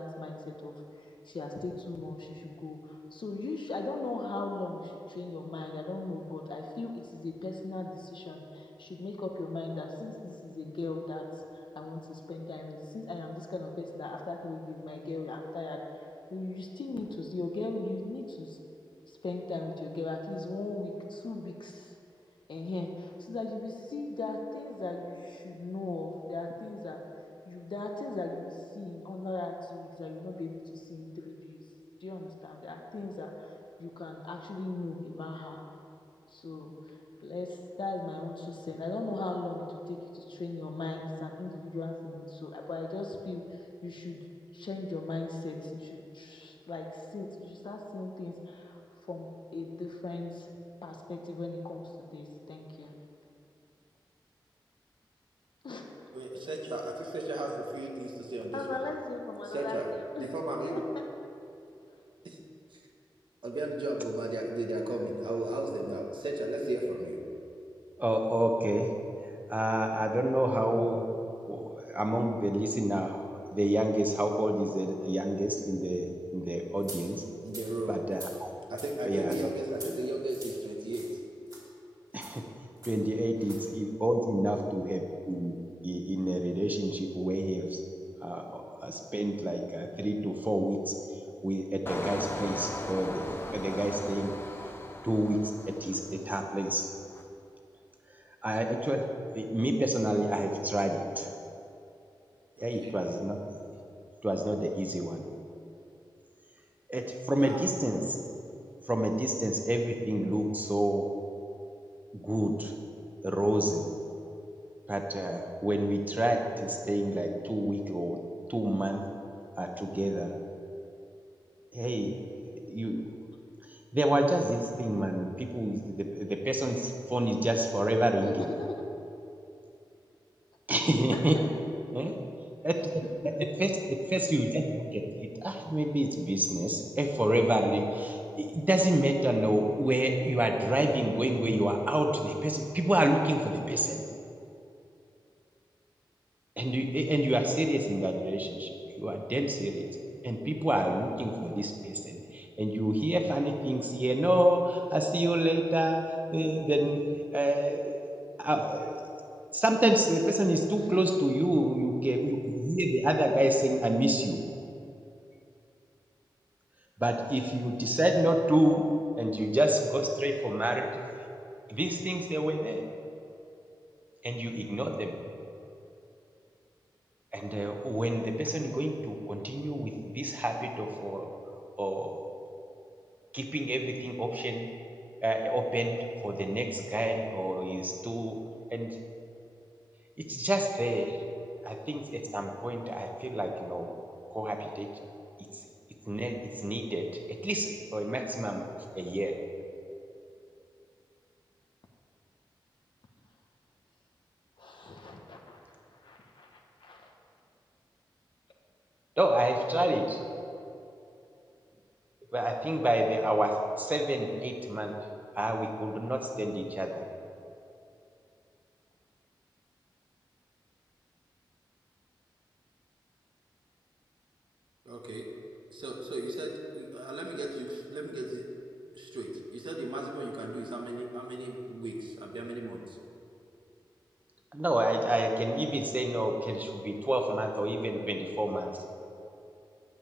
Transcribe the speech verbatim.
that mindset of she has stayed too long, she should go. So you sh- I don't know how long you should train your mind, I don't know, but I feel it is a personal decision. You should make up your mind that since this is a girl that I want to spend time with, since I am this kind of person that after playing with my girl I'm tired, you still need to see your girl, you need to spend time with your girl at least one week, two weeks, and so that you will see there are things that you should know of, there are things that you there are things that you will see in another two weeks that you will not be able to see in three days. Do you understand? There are things that you can actually know about her. So let's that's my own two cents. I don't know how long it will take you to train your mind. It's an individual thing. So but I just feel you should change your mindset. You should like see it. You should start seeing things from a different perspective when it comes to this. Thank you. Wait, Secha, I think Secha has a few things to say on this. Oh, well, let's hear from Secha, before my baby. I'll get the job over there. They are coming. I will ask them now. Secha, let's hear from you. Oh, okay. Uh, I don't know how among the listener, the youngest, how old is the youngest in the in the audience? In the room. But uh, I think I yeah. think the youngest. I think the youngest is twenty-eight. twenty-eight is old enough to have in, in a relationship where he has uh, spent like uh, three to four weeks with at the guy's place, or the, the guy staying two weeks at his at her place. I actually, me personally, I have tried it. Yeah, it was not, it was not the easy one. At, from a distance, from a distance, everything looked so good, rosy. But uh, when we tried staying like two weeks or two months uh, together, hey, you, there was just this thing, man. People, the, the person's phone is just forever ringing. At, at first, at first you just look at it. Ah, maybe it's business. A forever ring. It doesn't matter now where you are driving, going where you are out. The person, people are looking for the person, and you and you are serious in that relationship. You are dead serious, and people are looking for this person. And you hear funny things here. No, I'll see you later. Then uh, uh, sometimes the person is too close to you. You can you hear the other guy saying, "I miss you." But if you decide not to, and you just go straight for marriage, these things they were there, and you ignore them. And uh, when the person is going to continue with this habit of uh, or keeping everything option uh, open for the next guy or is too, and it's just there. I think at some point I feel like you know cohabitation it's it's ne- it's needed at least for a maximum of a year. No, I've tried it. But I think by the, our seven, eight month, uh, we could not stand each other. Okay, so so you said uh, let me get you let me get it straight. You said the maximum you can do is how many how many weeks and how many months? No, I, I can even say no. It should be twelve months or even twenty-four months.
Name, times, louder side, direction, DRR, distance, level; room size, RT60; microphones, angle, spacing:
voice 1, 0.0-16.0 16.3-18.6 19.1-22.0 22.5-27.0 27.4-31.6 32.0-35.6 36.3-44.2 44.5-48.8 49.1-50.5 50.8-52.9 55.6-55.8 58.5-60.3 60.6-60.8 82.3-82.5 83.4-83.5 128.2-128.8 131.1-131.5 131.9-132.0 133.2-133.3 160.7-160.9 204.6-205.6 205.9-207.1, left 2 dB, 70° left, 2 dB, 1.1 m, -39 dB
voice 2, 56.1-58.8 59.4-59.9 60.2-60.8 62.2-62.4 62.7-62.8 63.4-67.2 77.4-78.0 78.7-81.1 102.6-102.9 107.4-107.7 224.8-225.3 225.7-228.5 228.9-233.0, right 1 dB, 75° right, 1 dB, 1.4 m, -36 dB
voice 3, 68.0-68.9 69.5-71.1 71.5-73.2 73.5-77.2 77.9-78.5 79.0-79.3 82.1-82.4 82.8-87.8 88.2-90.9 91.4-93.3 93.5-94.4 95.0-96.9 98.4-99.0 99.3-101.3 102.6-103.4 104.2-105.3 106.9-108.1 108.8-111.1 112.1-112.7 113.2-113.9 114.9-118.2 118.5-119.1 119.6-120.4 121.7-122.1 122.5-123.3 123.7-128.5 130.7-131.5 131.9-132.1 132.6-133.0 133.6-144.0 146.6-148.7 149.0-149.9 150.2-156.0 156.3-157.0 157.3-158.1 158.4-159.0 159.5-164.4 167.0-168.9 169.2-171.0 171.7-172.8 174.2-175.2 177.3-181.3 181.8-182.2 183.3-184.7 185.2-188.4 188.7-189.0 190.2-191.2 191.6-193.9 194.3-194.9 196.1-199.4 209.2-210.2 212.3-215.0 215.4-217.0 234.5-238.8, right 1 dB, 20° right, 3 dB, 1.1 m, -29 dB
sound 1, 76.8-77.0 77.5-77.7 78.1-78.3 78.8-78.9 79.3-79.4 79.7-79.9 80.3-80.5 80.9-81.1 81.5-81.6 82.1-82.4 82.8-83.0 83.4-83.6, right 2 dB, 50° right, 2.4 m, -43 dB
Engine, 91.9-96.5 96.9-97.2, left 1 dB, 30° left, 0.7 m, -39 dB
10.5 x 5.4 x 7.7 m, 2.7 s
wide cardioid pair, 85°, 8 cm